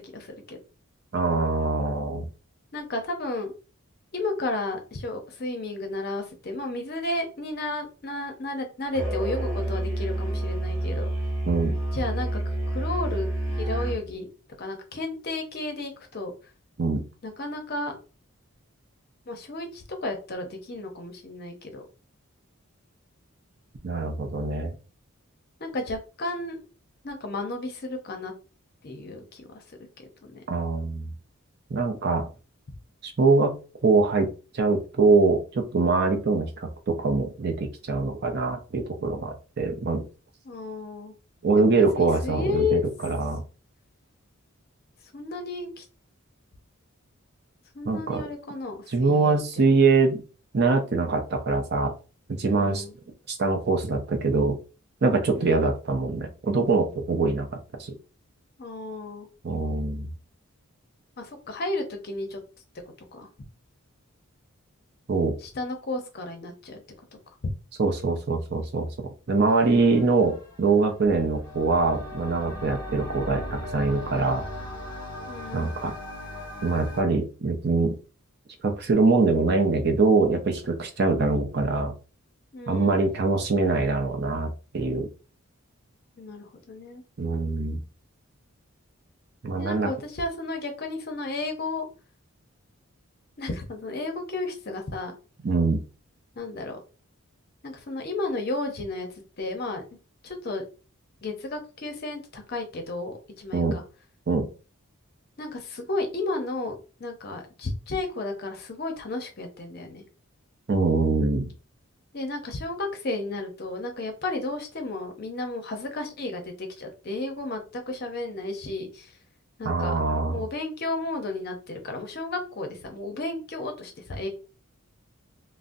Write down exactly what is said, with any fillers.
気がするけど。ああ。なんか多分今からスイミング習わせて、まあ水でになななれ慣れて泳ぐことはできるかもしれないけど、うん、じゃあなんかクロール、平泳ぎとかなんか検定系でいくと、うん、なかなか、まあ小いちとかやったらできるのかもしれないけど。なるほどね。なんか若干なんか間延びするかなっていう気はするけどね。あ、なんか小学校入っちゃうと、ちょっと周りとの比較とかも出てきちゃうのかなっていうところがあって、まあ、泳げる子はさ、泳げるから。そんなにき、そんなにあれかな。自分は水泳習ってなかったからさ、一番下のコースだったけど、なんかちょっと嫌だったもんね。男の子ほぼいなかったし。ああ。うん。あ、そっか、入るときにちょっとってことか。そう。下のコースからになっちゃうってことか。そうそうそうそうそうそう。で、周りの同学年の子は、まあ、長くやってる子がたくさんいるから、うん、なんか、まあやっぱり別に比較するもんでもないんだけど、やっぱり比較しちゃうだろうから、うん、あんまり楽しめないだろうなっていう。なるほどね。うん。まあ、なんか私はその逆にその英語、なんかその英語教室がさ、うん、なんだろう、なんかその今の幼児のやつって、まあちょっと月額きゅうせんえんって高いけど、いちまんえんか。うんうん、なんかすごい今の、なんかちっちゃい子だからすごい楽しくやってんだよね。うん、で、なんか小学生になると、なんかやっぱりどうしてもみんなもう恥ずかしいが出てきちゃって、英語全く喋んないし、なんかもうお勉強モードになってるから、もう小学校でさ、もうお勉強としてさ、え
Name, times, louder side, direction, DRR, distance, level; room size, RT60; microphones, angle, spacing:
voice 1, 0.1-0.6 2.7-3.5 4.1-11.1 11.9-13.3 13.6-14.3 14.6-16.3 17.2-17.9 19.3-21.8 25.6-26.6 27.0-28.3 28.8-29.6 30.0-30.4 40.4-41.1 41.6-42.8 45.1-45.8 47.7-49.4 52.5-52.9 55.3-55.7 58.6-59.3 61.2-62.4 63.1-63.3 65.4-66.8 67.4-67.5 75.3-75.8 82.5-83.1 86.2-87.0 89.6-91.9 93.4-95.1 96.4-96.8 97.6-99.1 99.4-99.8 100.2-100.6 101.2-103.8 105.4-110.0 112.1-119.2 119.6-120.0 120.3-124.3, left 2 dB, 45° left, 4 dB, 0.6 m, -33 dB
voice 2, 1.1-2.3 11.5-11.8 16.8-17.0 23.8-24.7 30.5-31.1 31.7-32.3 33.0-33.6 33.8-34.3 34.5-40.0 41.4-43.4 47.9-48.2 48.9-50.2 50.5-51.9 52.3-52.8 53.3-54.6 55.0-57.5 57.8-57.9 59.4-60.1 65.1-65.3 67.8-68.9 69.3-74.4 75.5-75.9 76.6-78.0 78.6-81.9 82.7-85.1 87.2-87.8 89.4-89.9 95.4-95.8 103.5-103.8 104.3-104.5 110.7-111.5 119.6-120.4, right 3 dB, 50° right, 4 dB, 0.5 m, -23 dB
Musical instrument, 8.9-14.1, right 1 dB, 5° right, 1.4 m, -28 dB
sound 1, 69.5-77.0, left 1 dB, 20° left, 1.0 m, -38 dB
3.7 x 2.0 x 2.6 m, 0.34 s
head